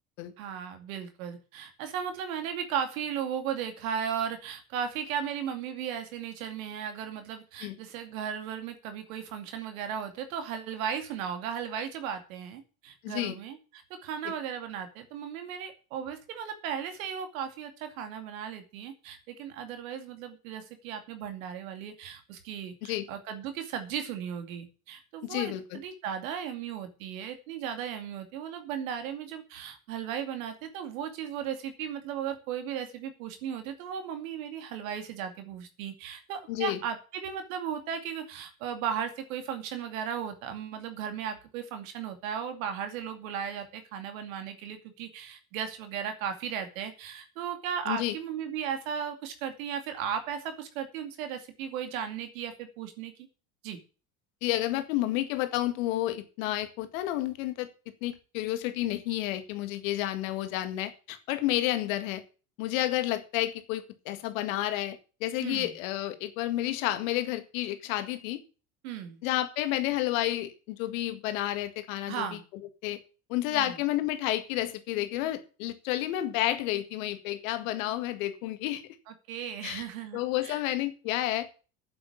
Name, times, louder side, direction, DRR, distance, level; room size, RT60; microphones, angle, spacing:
voice 1, 0.4-53.1 53.6-53.8 65.4-65.8 68.8-69.2 72.1-72.4 73.5-73.8 79.1-80.6, right 8 dB, 70° right, 8 dB, 2.6 m, -36 dB
voice 2, 13.0-13.4 22.8-23.1 25.2-25.8 36.5-36.8 47.9-48.2 54.4-57.7 58.0-62.2 62.6-65.0 65.2-68.4 69.2-72.4 72.8-73.0 73.3-78.8 79.6-79.8 80.1-81.5, left 14 dB, 65° left, 10 dB, 1.9 m, -30 dB
8.8 x 7.9 x 8.4 m, 0.35 s
hypercardioid pair, 80°, 42 cm